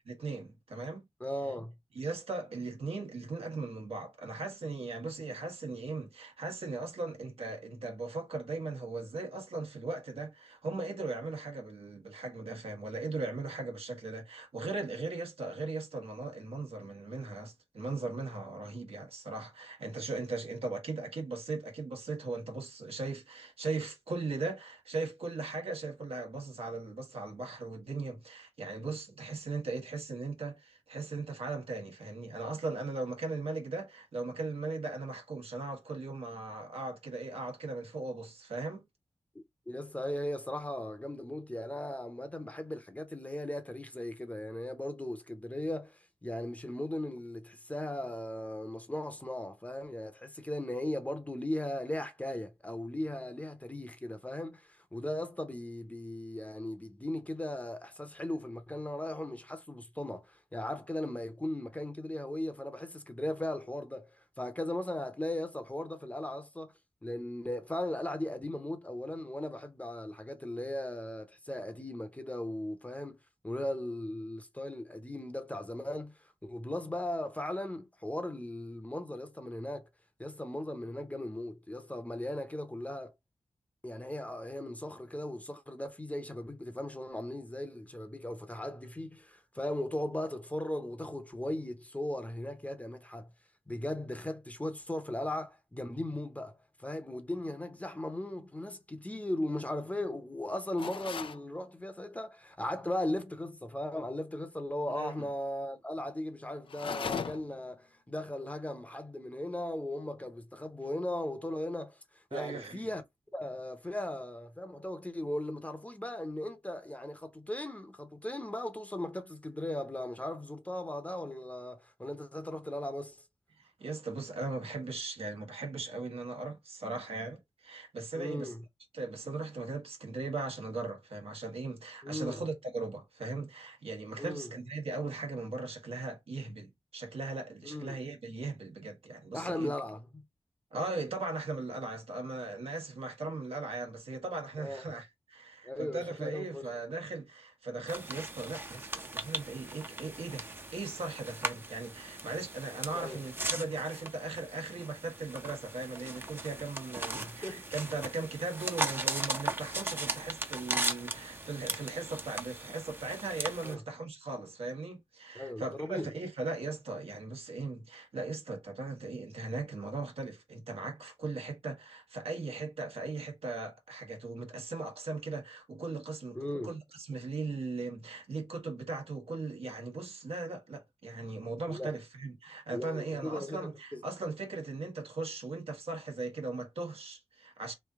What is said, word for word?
الاثنين تمام. اه. يا اسطى الاثنين الاثنين اجمل من بعض. انا حاسس اني يعني بص ايه، حاسس اني ايه، حاسس اني اصلا انت انت بفكر دايما هو ازاي اصلا في الوقت ده هم قدروا يعملوا حاجه بال- بالحجم ده فاهم، ولا قدروا يعملوا حاجه بالشكل ده. وغير ال- غير يا اسطى غير يا اسطى المنا- المنظر من منها يا اسطى، المنظر منها رهيب يعني الصراحه. انت شو انت ش- انت اكيد اكيد بصيت اكيد بصيت هو انت بص شايف، شايف كل ده، شايف كل حاجه، شايف كل حاجه، باصص على ال- بص على البحر والدنيا. يعني بص تحس ان انت ايه، تحس ان انت تحس ان انت في عالم تاني فاهمني. انا اصلا انا لو مكان الملك ده، لو مكان الملك ده انا محكومش، انا اقعد كل يوم اقعد كده ايه، اقعد كده من فوق وابص فاهم. يس، هي هي صراحة جامدة موت يعني. أنا عامة بحب الحاجات اللي هي ليها تاريخ زي كده يعني. هي برضو اسكندرية يعني مش المدن اللي تحسها مصنوعة صناعة، فاهم يعني. تحس كده إن هي برضو ليها ليها حكاية أو ليها ليها تاريخ كده، فاهم. وده يا اسطى بي بي يعني بيديني كده إحساس حلو في المكان اللي أنا رايحه، مش حاسه مصطنع يعني. عارف كده لما يكون مكان كده ليه هوية، فأنا بحس اسكندرية فيها الحوار ده. فهكذا مثلا هتلاقي يا اسطى الحوار ده في القلعة يا اسطى، لان فعلا القلعه دي قديمه موت اولا، وانا بحب الحاجات اللي هي تحسها قديمه كده وفاهم، وليها الستايل القديم ده بتاع زمان. وبلس بقى فعلا حوار المنظر يا اسطى من هناك. يا اسطى المنظر من هناك جامد موت يا اسطى، مليانه كده كلها يعني. هي هي من صخر كده، والصخر ده فيه زي شبابيك، بتفهمش هم عاملين ازاي الشبابيك او الفتحات دي فيه، فاهم. وتقعد بقى تتفرج وتاخد شويه صور هناك يا ده مدحت. بجد خدت شويه صور في القلعه جامدين موت بقى، فاهم. والدنيا هناك زحمه موت وناس كتير ومش عارف ايه. واصلا المره اللي رحت فيها ساعتها قعدت بقى الفت قصه، فاهم. الفت قصه اللي هو اه احنا امم القلعه دي مش عارف ده جالنا، دخل هجم حد من هنا وهم كانوا بيستخبوا هنا وطلعوا هنا. يعني ايوه ايوه. فيها فيها فيها محتوى كتير. واللي ما تعرفوش بقى ان انت يعني خطوتين خطوتين بقى وتوصل مكتبة اسكندرية قبلها. مش عارف زرتها بعدها ولا ولا انت ساعتها رحت القلعة بس؟ يا اسطى بص انا ما بحبش يعني ما بحبش قوي ان انا اقرا الصراحه يعني. بس انا ايه بس امم. بس انا رحت مكتبه اسكندريه بقى عشان اجرب فاهم، عشان ايه، عشان اخد امم. التجربه فاهم. يعني مكتبه امم. اسكندريه دي اول حاجه من بره شكلها يهبل، شكلها لا شكلها امم. يهبل يهبل بجد يعني بص احلى من ايه. القلعة. اه طبعا احلى من القلعه يا اسطى، انا أنا اسف مع احترامي من القلعه يعني، بس هي طبعا احلى من اه. القلعه. ايوه فابتدى شكلها جامد فايه فشخ. فداخل، فدخلت يا اسطى، لا يا اسطى اللي هو انت ايه ايه ايه ايه ده، ايه الصرح ده فاهم يعني. معلش انا انا اعرف ان المكتبه دي عارف انت اخر اخري مكتبه المدرسه فاهم، اللي هي بيكون فيها كام كام بتاع ده، كام كتاب دول وما وما بنفتحهمش في الحصه في ال- في الح- في الحصه بتاع في الحصه بتاعتها، يا اما ما بنفتحهمش خالص فاهمني. ايوه فابتدى فايه ضربوه. فلا يا اسطى يعني بص ايه، لا يا اسطى انت بتاع انت ايه، انت هناك الموضوع مختلف، انت معاك في كل حته، في اي حته في اي حته حاجات، ومتقسمه اقسام كده. وكل قسم كل امم. قسم ليه ال- ليه الكتب بتاعته، وكل يعني بص لا لا لا يعني موضوع لا مختلف فاهم. انا بتاع لا، ايه، انا كده كده اصلا في اصلا فكره ان انت تخش وانت في صرح زي كده وما تتوهش،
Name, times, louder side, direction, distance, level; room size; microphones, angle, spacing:
voice 1, 0.1-1.1 1.9-38.8 104.9-105.1 112.3-112.8 123.6-128.5 128.9-139.7 140.7-187.7, right 3 dB, 80° right, 1.2 m, -38 dB
voice 2, 1.2-1.7 39.3-66.7 67.0-73.2 73.4-76.1 76.4-79.9 80.2-83.1 83.8-93.3 93.7-112.0 112.3-113.0 113.3-123.2 128.2-128.6 132.0-132.4 134.2-134.5 137.6-138.0 139.3-140.2 144.6-144.8 145.6-146.7 152.9-153.2 153.5-153.6 157.1-157.7 163.6-163.8 165.3-166.1 176.3-176.7 181.7-181.9 182.7-184.0, left 1 dB, 15° left, 0.8 m, -38 dB
sound 1, 100.8-101.4 106.7-107.6, left 6 dB, 65° left, 0.4 m, -37 dB
sound 2, 147.9-163.7, right 2 dB, 20° right, 0.6 m, -38 dB
3.3 x 2.7 x 3.6 m
wide cardioid pair, 75°, 10 cm